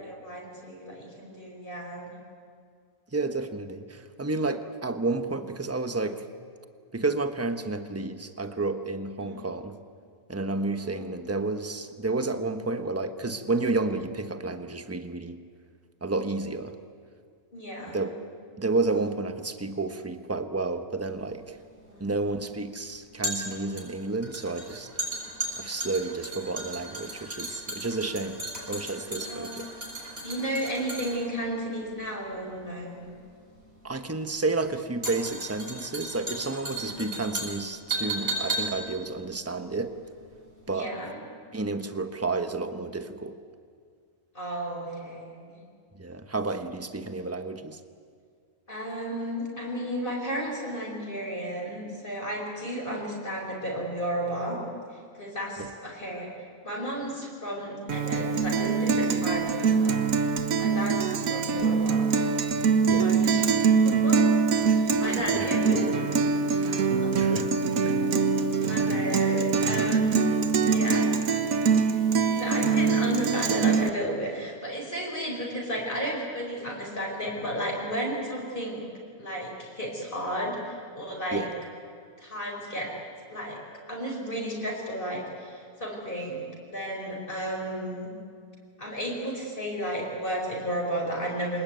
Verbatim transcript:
Yeah, definitely. I mean, like at one point, because I was like, because my parents are Nepalese, I grew up in Hong Kong, and then I moved to England. There was there was at one point where like, because when you're younger, you pick up languages really, really a lot easier. There, there was at one point I could speak all three quite well, but then like, no one speaks Cantonese in England, so I just I've slowly just forgotten the language, which is which is a shame. I wish I still spoke it. I can say like a few basic sentences. Like if someone were to speak Cantonese to me, I think I'd be able to understand it. But being able to reply is a lot more difficult. Yeah. How about you? Do you speak any other languages? Yeah. Yeah. So I can understand it like a little bit. But it's so weird because like I don't fully understand it, but like when something like hits hard or Yeah. like times get like I'm just really stressed or like something, then um I'm able to say like words in Yoruba that I'd never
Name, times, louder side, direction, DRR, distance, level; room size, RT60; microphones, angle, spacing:
voice 1, 0.0-2.1 9.2-9.5 10.8-11.2 17.5-18.1 21.9-22.3 29.2-29.6 30.2-33.1 36.9-37.3 40.7-41.2 44.3-45.6 48.7-54.6 54.9-56.3 56.6-62.1 63.0-64.2 65.0-65.8 67.0-67.1 68.6-71.1 72.4-78.8 79.2-81.5 82.2-82.9 83.3-83.6 83.9-86.4 86.7-88.1 88.8-91.6, equal, 35° left, -2 dB, 5.6 m, -33 dB
voice 2, 3.1-6.2 6.9-9.8 10.3-15.4 16.0-16.8 17.9-18.1 18.6-21.6 22.0-24.9 25.6-29.7 33.8-39.9 40.7-40.9 41.5-43.4 46.0-47.8 55.6-55.7 62.9-63.1 65.0-65.6 66.6-66.9 67.1-67.5 67.8-68.0 69.9-70.2 81.3-81.5, right 3 dB, 10° right, 8 dB, 1.0 m, -31 dB
sound 1, 21.1-40.3 40.6-40.7, right 2 dB, 40° right, 7.9 m, -36 dB
Guitar, 57.9-73.9, right 5 dB, 70° right, 1.5 m, -24 dB
26.5 x 20.5 x 9.2 m, 2.1 s
omnidirectional pair, 1.5 m